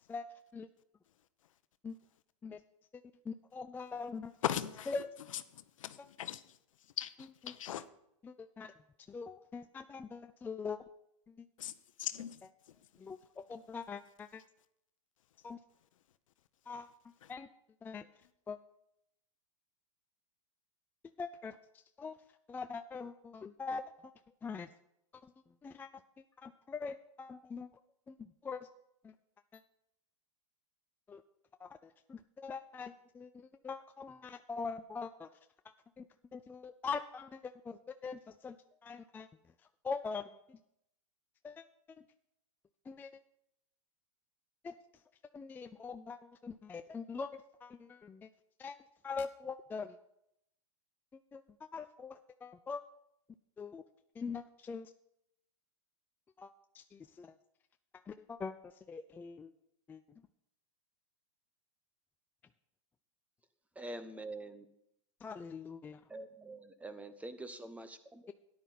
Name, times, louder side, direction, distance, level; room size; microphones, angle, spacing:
voice 1, 2.9-4.3 4.9-5.1 6.0-6.1 7.2-7.5 8.2-8.7 9.1-10.9 11.3-11.5 12.4-12.5 13.0-14.4 15.4-15.6 16.7-16.9 17.3-17.5 17.8-18.1 18.5-18.6 21.2-22.2 22.5-24.1 24.4-24.7 25.1-26.0 26.4-27.7 28.1-28.7 29.0-29.1 29.5-29.6 31.1-31.2 31.6-35.3 35.6-36.1 36.3-38.6 38.8-39.3 39.8-40.6 41.4-42.0 42.9-43.1 44.6-44.7 45.3-48.3 48.6-48.8 49.0-50.0 51.1-52.8 53.6-53.8 54.2-54.9 56.4-57.4 58.1-59.5 59.9-60.0 65.2-66.0, left 5 dB, 10° left, 0.3 m, -43 dB
voice 2, 4.4-4.9 5.8-6.4 7.0-7.1 7.5-7.8 11.6-11.7 12.0-12.3, left 10 dB, 75° left, 0.9 m, -37 dB
voice 3, 63.8-64.6 66.1-68.2, right 2 dB, 10° right, 0.9 m, -45 dB
13.0 x 10.0 x 4.0 m
hypercardioid pair, 120°, 17 cm